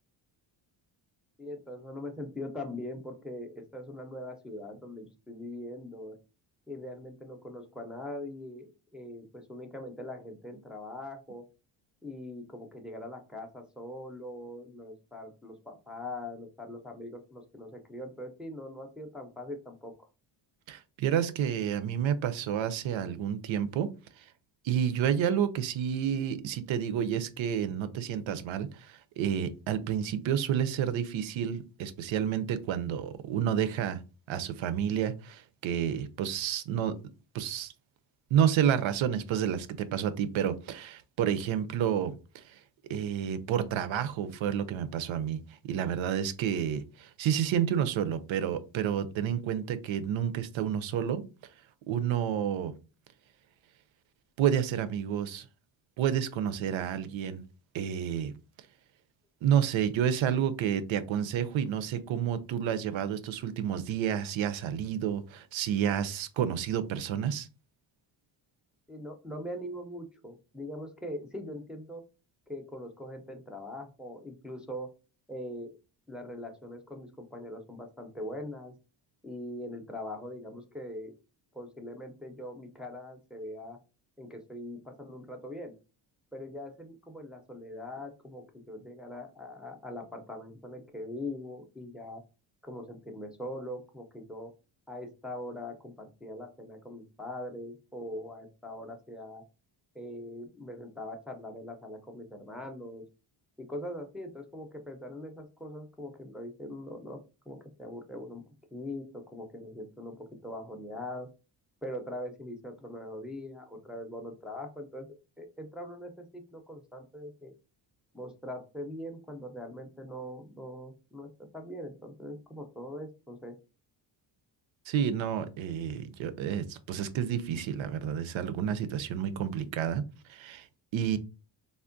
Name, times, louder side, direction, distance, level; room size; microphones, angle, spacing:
voice 1, 1.4-6.2 6.7-11.4 12.0-19.9 68.9-72.0 72.5-74.9 75.3-75.7 76.1-78.7 79.2-81.1 81.5-83.8 84.2-85.7 86.3-92.2 92.6-94.5 94.9-99.4 99.9-103.0 103.6-107.2 107.5-108.4 108.7-111.3 111.8-115.1 115.4-117.5 118.1-123.6, left 1 dB, ahead, 0.4 m, -42 dB
voice 2, 20.7-23.9 24.2-24.3 24.6-34.0 34.3-36.9 37.3-37.7 38.3-42.5 42.9-45.4 45.7-51.2 51.9-52.7 54.4-55.5 56.0-57.4 57.7-58.3 59.4-67.5 124.9-130.0 130.3-130.7 130.9-131.2, right 9 dB, 70° right, 0.6 m, -30 dB
3.5 x 2.1 x 2.5 m
cardioid pair, 90°, 49 cm